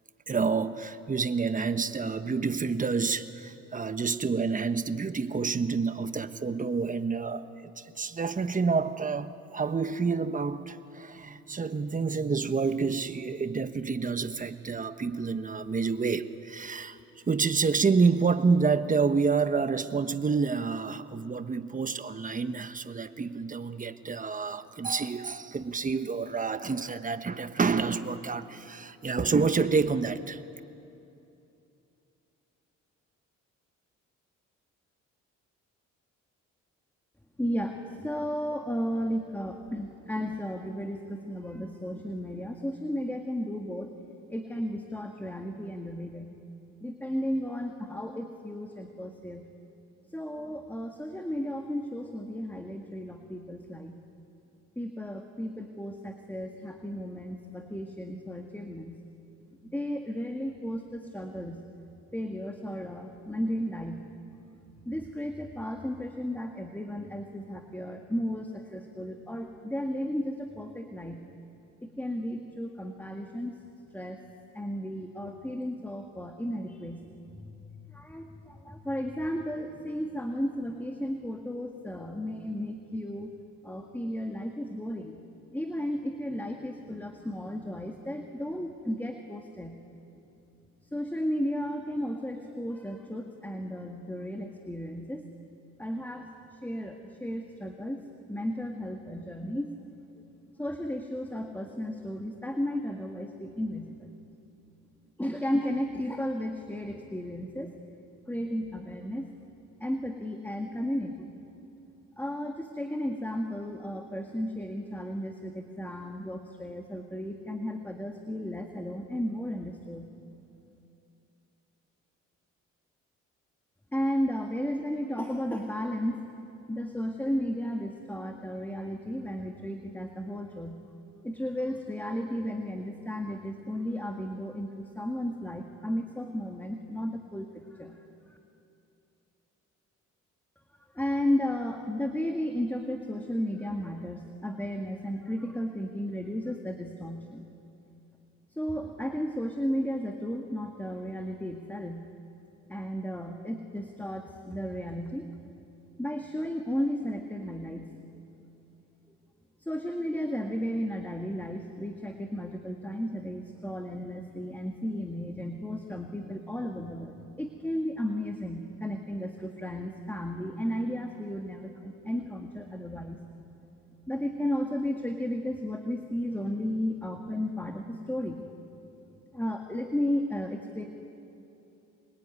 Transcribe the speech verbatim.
you know, using enhanced uh, beauty filters uh, just to enhance the beauty quotient in, of that photo. And uh, it's, it's definitely not uh, how we feel about certain things in this world, because it definitely does affect uh, people in a major way. So it's, it's extremely important that uh, we are uh, responsible uh, of what we post online, so that people don't get uh, conceived, conceived or uh, things like that. It definitely does work out. Yeah. So what's your take on that? Yeah, so uh, like uh, as uh, we were discussing about the social media, social media can do both. It can distort reality and reveal it, depending on how it's used and perceived. So, uh, social media often shows only a highlight reel of people's life. People people post success, happy moments, vacations, or achievements. They rarely post the struggles, failures, or uh, mundane life. This creates a false impression that everyone else is happier, more successful, or they are living just a perfect life. It can lead to comparisons, stress, envy, or feelings of uh, inadequacy. For example, seeing someone's vacation photos uh, may make you uh, feel your life is boring. Even if your life is full of small joys that don't get posted. Social media can also expose the truths and uh, the real experiences, perhaps share, share struggles, mental health uh, journeys, social issues, or personal stories that might otherwise be invisible. It can connect people with shared experiences, creating awareness, empathy, and community. Uh, just take an example, a person sharing challenges with exam, work stress, or grief can help others feel less alone and more understood. And uh, whereas when we talk about the balance, the social media distort the reality when we treat it as the whole truth. It reveals reality when we understand it is only a window into someone's life, a mix of moments, not the full picture. And uh, the way we interpret social media matters. Awareness and critical thinking reduces the distortion. So I think social media is a tool, not the reality itself, and uh, it distorts the reality by showing only selected highlights. Social media is everywhere in our daily lives. We check it multiple times a day, scroll endlessly, and see image and posts from people all over the world. It can be amazing, connecting us to friends, family, and ideas we would never con- encounter otherwise. But it can also be tricky because what we see is only often part of the story. Uh, let me uh, explain.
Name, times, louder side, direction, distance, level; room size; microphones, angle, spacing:
voice 1, 0.3-7.5 7.8-17.0 17.3-30.4, right 5 dB, 25° right, 1.1 m, -28 dB
voice 2, 37.4-43.9 44.3-46.4 46.8-49.5 50.1-54.0 54.8-59.0 59.7-61.7 62.1-64.1 64.9-71.2 71.8-73.6 73.9-74.2 74.5-77.6 77.9-83.3 83.6-85.2 85.5-89.8 90.9-95.2 95.8-98.0 98.3-99.7 100.2-100.3 100.6-104.1 105.2-107.8 108.3-109.3 109.8-111.3 112.2-120.1 123.9-126.3 126.7-130.8 131.2-137.9 138.3-138.4 140.9-147.5 148.5-152.1 152.7-155.3 156.0-158.2 159.6-173.2 174.1-178.4 179.3-180.8, equal, 5° left, 1.8 m, -34 dB
25.5 x 21.5 x 9.6 m
cardioid pair, 90°, 30 cm